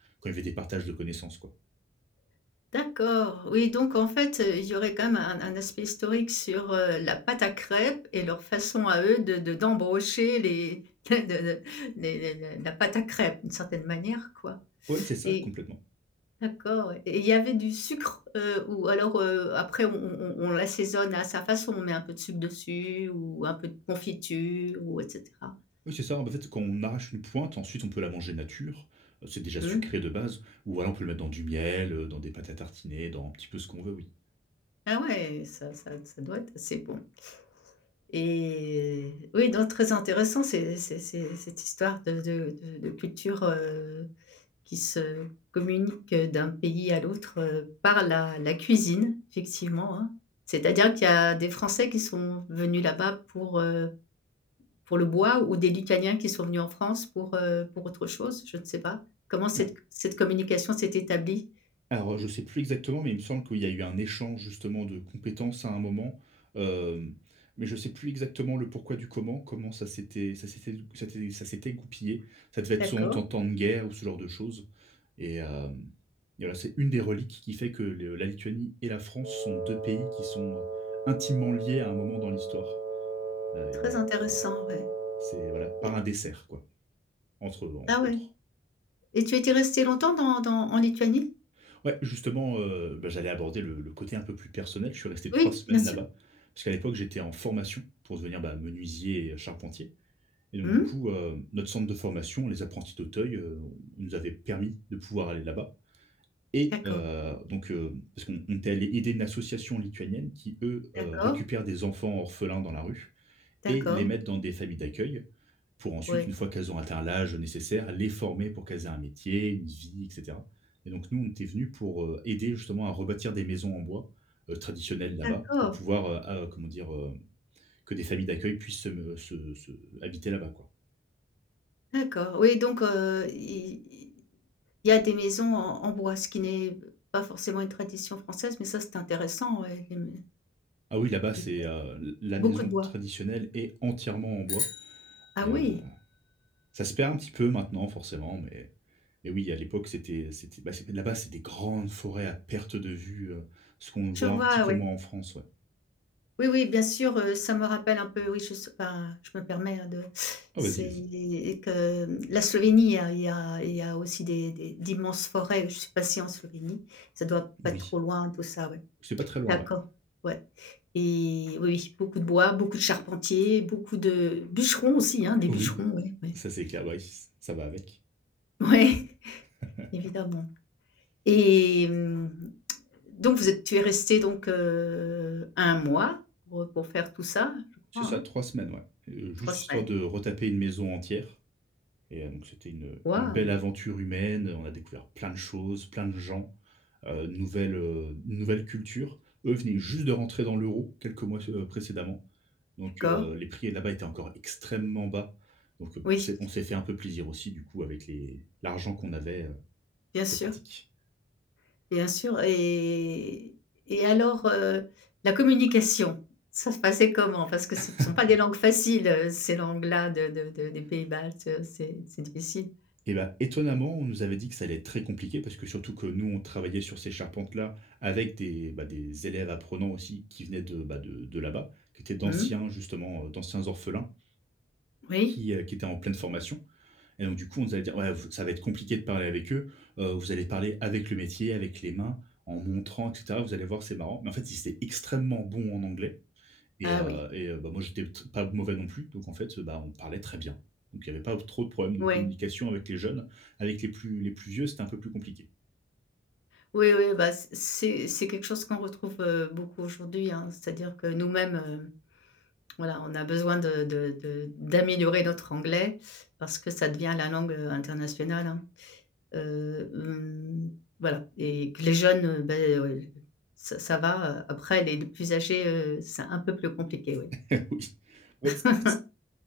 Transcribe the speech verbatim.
quand il fait des partages de connaissances, quoi. D'accord, oui, donc en fait, heu, il y aurait quand même un un aspect historique sur, heu, la pâte à crêpes et leur façon à eux de de d'embrocher les de de les les les la pâte à crêpes d'une certaine manière, quoi. Ouais, c'est ça, Et complètement. d'accord, et il y avait du sucre, heu, ou alors, heu, après on on on l'assaisonne à sa façon, on met un peu de sucre dessus ou un peu de confiture ou et cetera? Oui, c'est ça. En fait, quand on arrache une pointe, ensuite on peut la manger nature. Heu, c'est déjà Mmh. sucré de base ou alors on peut le mettre dans du miel, heu, dans des pâtes à tartiner, dans un petit peu ce qu'on veut, oui. Ah ouais, ça ça ça doit être assez bon. Et oui, donc très intéressant, c'est c'est c'est cette histoire de de de de culture, heu, qui se communique, d'un pays à l'autre, heu, par la la cuisine, effectivement, hein. C'est-à-dire qu'il y a des Français qui sont venus là-bas pour, heu, pour le bois ou des Lituaniens qui sont venus en France pour, heu, pour autre chose? Je ne sais pas. Comment cette cette communication s'est établie? Alors, je sais plus exactement, mais il me semble qu'il y a eu un échange justement de compétences à un moment, hem, mais je sais plus exactement le pourquoi du comment, comment ça s'était ça s'était ça s'était ça s'était goupillé. Ça devait être sans doute en D'accord. temps de guerre ou ce genre de choses et hem, et voilà, c'est une des reliques qui fait que le la Lituanie et la France sont deux pays qui sont, heu, intimement liés à un moment dans l'histoire. Heu, Très intéressant, ouais. c'est voilà, par un dessert quoi, entre Ah entre ouais. autres. Et tu étais resté longtemps dans dans en Lituanie? Ouais, justement, heu, bah, j'allais aborder le le côté un peu plus personnel. Je suis resté trois Oui, bien semaines sûr. là-bas, parce qu'à l'époque, j'étais en formation pour devenir, bah, menuisier et charpentier et donc du Mmh. coup, heu, notre centre de formation, les apprentis d'Auteuil, heu, nous avait permis de pouvoir aller là-bas et D'accord, heu, donc heu, parce qu'on on était allé aider une association lituanienne qui, eux, heu, d'accord, récupèrent des enfants orphelins dans la rue et les d'accord. mettent dans des familles d'accueil pour ensuite, une Ouais, fois qu'elles ont atteint l'âge nécessaire, les former pour qu'elles aient un métier, une vie et cetera et donc nous, on était venus pour, heu, aider justement à rebâtir des maisons en bois, heu, traditionnelles là-bas pour d'accord. pouvoir, heu, à comment dire, heu, que des familles d'accueil puissent se me se se habiter là-bas, quoi. D'accord, oui, donc heu, il il y a des maisons en en bois, ce qui n'est pas forcément une tradition française, mais ça, c'est intéressant, ouais, les mai Ah oui, là-bas, les c'est, heu, la beaucoup de maison bois. traditionnelle est entièrement en bois, Ah heu, oui, ça se perd un petit peu maintenant forcément, mais mais oui, à l'époque, c'était c'était bah, c'était là-bas, c'est des grandes forêts à perte de vue, heu, ce qu'on je voit un petit vois, peu oui. moins en France, ouais. Oui, oui, bien sûr, heu, ça me rappelle un peu, oui, je s enfin, je me permets, hein, de Ah vas-y, vas-y. c'est que la Slovénie, il y a il y a il y a aussi des des d'immenses forêts. Je suis passée en Slovénie, ça doit pas être trop Oui, loin, tout ça, ouais. c'est pas très loin, ouais. D'accord, ouais, et oui, oui, beaucoup de bois, beaucoup de charpentiers, beaucoup de bûcherons aussi, hein, des Oui, bûcherons, oui, oui. ça c'est clair, ouais, ça va avec. Ouais, évidemment, et mmh, donc vous êtes tu es resté donc, heu, un mois pour, pour faire tout ça, je C'est crois, ça, hein? trois semaines, ouais, heu, trois juste histoire semaines. de retaper une maison entière et heu, donc c'était une une belle Waouh! aventure humaine. On a découvert plein de choses, plein de gens, heu, nouvelle, heu, une nouvelle culture. Eux venaient juste de rentrer dans l'euro quelques mois, heu, précédemment, donc D'accord. heu, les prix là-bas étaient encore extrêmement bas, donc heu, on Oui, s'est on s'est fait un peu plaisir aussi du coup avec les l'argent qu'on avait, heu, bien c'était sûr, pratique. bien sûr, et et alors, heu, la communication, ça se passait comment? Parce que ce ne sont pas des langues faciles, heu, ces langues-là de de de des pays baltes, heu, c'est c'est difficile. Et bah, étonnamment, on nous avait dit que ça allait être très compliqué parce que surtout que nous, on travaillait sur ces charpentes-là avec des, bah, des élèves apprenants aussi qui venaient de, bah, de, de là-bas, qui étaient Mmh. d'anciens, justement, euh, d'anciens orphelins Oui, qui, euh, qui étaient en pleine formation. Et donc, du coup, on nous avait dit, ouais, vous- ça va être compliqué de parler avec eux. Euh, vous allez parler avec le métier, avec les mains, en montrant, et cetera. Vous allez voir, c'est marrant. Mais en fait, ils étaient extrêmement bons en anglais. Et, ah oui, heu, et heu, bah, moi, j'étais t pas mauvais non plus, donc en fait, bah, on parlait très bien. Donc il y avait pas trop de problèmes de ouais. communication avec les jeunes. Avec les plus les plus vieux, c'était un peu plus compliqué. Oui, oui, bah, c c'est c'est quelque chose qu'on retrouve, heu, beaucoup aujourd'hui, hein. C'est-à-dire que nous-mêmes, heu, voilà, on a besoin de de de d'améliorer notre anglais parce que ça devient la langue, heu, internationale, hein. Heu, hem, voilà, et que les jeunes, heu, beh, ouais, ça ça va, heu, après les les plus âgés, heu, c'est un peu plus compliqué, oui. Oui. Ouais, c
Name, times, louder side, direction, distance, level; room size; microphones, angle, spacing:
voice 1, 0.2-1.4 14.9-15.6 25.9-34.0 59.5-59.6 61.9-66.1 66.5-67.2 67.6-75.9 76.4-80.6 81.1-82.7 83.5-84.4 85.2-86.6 87.4-87.9 91.7-96.0 96.6-97.8 98.1-99.9 100.5-105.7 106.5-113.1 113.7-115.2 115.8-120.4 120.8-124.0 124.5-125.4 125.8-127.2 127.9-130.6 140.9-144.6 145.4-145.9 146.7-148.7 149.2-155.3 160.5-161.0 167.6-167.9 169.0-169.6 175.5-175.8 176.3-178.0 179.8-180.1 187.9-188.8 189.1-191.3 192.1-196.5 197.0-199.1 199.4-202.2 202.8-205.3 205.8-209.6 210.7-210.8 217.8-218.1 223.1-231.6 231.9-234.1 235.4-236.6 236.9-242.2 242.5-246.1 246.4-250.6 251.0-255.3 277.5-278.5, right 3 dB, 35° right, 0.3 m, -33 dB
voice 2, 2.7-10.8 11.1-14.6 15.2-15.4 16.4-25.1 25.4-25.5 29.6-29.8 34.9-37.4 38.1-44.1 44.7-45.3 45.5-50.1 50.5-53.9 54.9-57.7 58.0-58.4 58.8-59.0 59.3-59.7 60.0-61.4 73.0-73.2 83.7-84.8 85.8-85.9 87.9-88.2 89.1-91.3 95.3-95.8 100.6-100.9 106.9-107.0 111.0-111.4 113.6-114.1 116.1-116.3 125.2-125.8 131.9-134.1 134.8-136.8 137.1-140.2 142.4-142.9 145.4-145.8 154.2-154.8 156.4-160.4 160.8-168.8 169.5-169.8 170.2-176.3 178.6-179.4 179.9-180.5 181.3-182.5 183.1-186.2 186.5-187.6 187.9-188.2 189.5-189.8 193.0-193.5 203.0-203.2 206.0-206.3 210.1-210.5 211.9-213.5 213.9-214.8 215.2-216.2 216.6-217.9 218.2-222.7 232.2-232.5 235.1-235.4 246.8-247.2 252.0-252.2 256.7-261.9 262.8-269.0 269.3-270.7 271.0-273.1 273.6-277.3 278.4-278.9, left 5 dB, 75° left, 0.4 m, -27 dB
Wind instrument woodwind instrument, 79.2-86.0, right 5 dB, 85° right, 0.6 m, -35 dB
sound 1, 144.4-146.9, left 5 dB, 20° left, 0.5 m, -38 dB
2.5 x 2.0 x 2.5 m
head